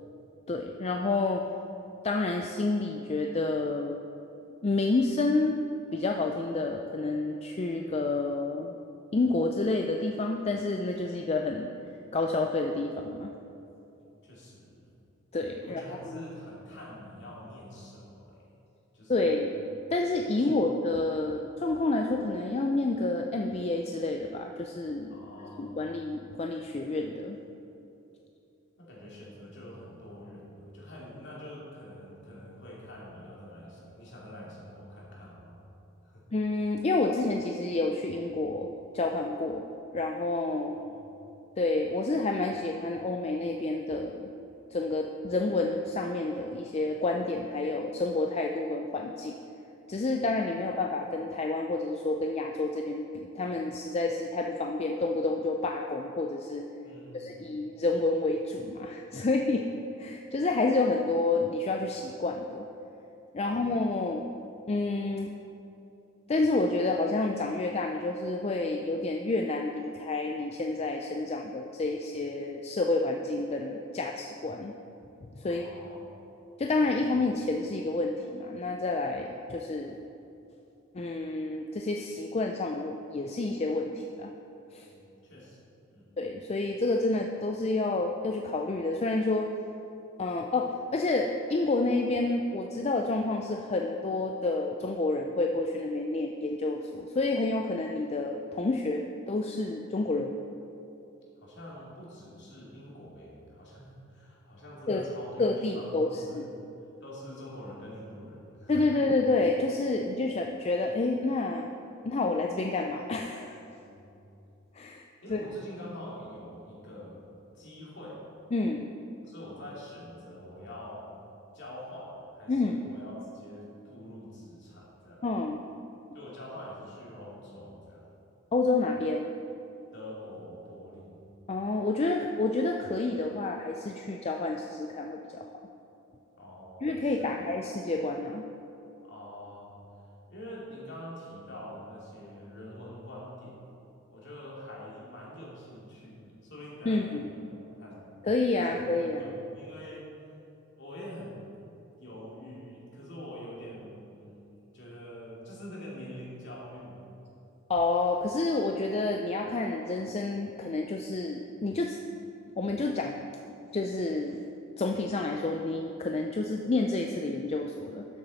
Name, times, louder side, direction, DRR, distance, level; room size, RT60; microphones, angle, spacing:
voice 1, 0.5-1.4 2.0-4.0 4.6-5.6 5.9-8.7 9.1-11.7 12.1-13.3 15.3-16.2 19.1-19.5 19.9-25.2 25.4-27.4 36.3-39.6 39.9-40.7 41.6-44.3 44.7-49.4 49.9-56.7 57.1-59.7 60.0-62.7 63.3-64.2 64.7-65.3 66.3-74.7 75.3-75.7 76.6-80.0 80.9-84.3 84.7-84.9 86.2-89.5 90.2-100.4 104.9-105.0 105.4-106.4 108.7-111.7 112.1-113.6 114.7-115.0 115.3-115.4 118.5-118.9 122.5-122.8 125.2-125.6 128.5-129.3 131.5-135.6 136.8-138.5 146.9-147.3 148.2-149.2 157.7-162.0 162.6-163.2 163.7-164.4 164.8-168.0, left 2 dB, 30° left, 3 dB, 0.4 m, -29 dB
voice 2, 14.0-14.9 15.6-18.4 18.9-19.4 20.3-20.6 25.1-25.9 28.8-35.7 36.0-36.2 40.7-41.2 56.8-57.5 63.4-63.7 75.4-76.1 76.9-77.0 84.9-85.6 85.9-86.1 101.4-106.5 107.0-109.1 113.8-114.1 115.2-117.2 117.5-118.2 119.2-121.1 121.5-125.2 126.1-128.0 129.9-131.3 136.4-137.5 139.0-139.8 140.3-143.6 144.1-148.2 148.7-150.1 150.8-151.5 152.0-157.1, left 1 dB, 55° left, -5 dB, 2.5 m, -45 dB
12.5 x 7.4 x 4.1 m, 2.8 s
head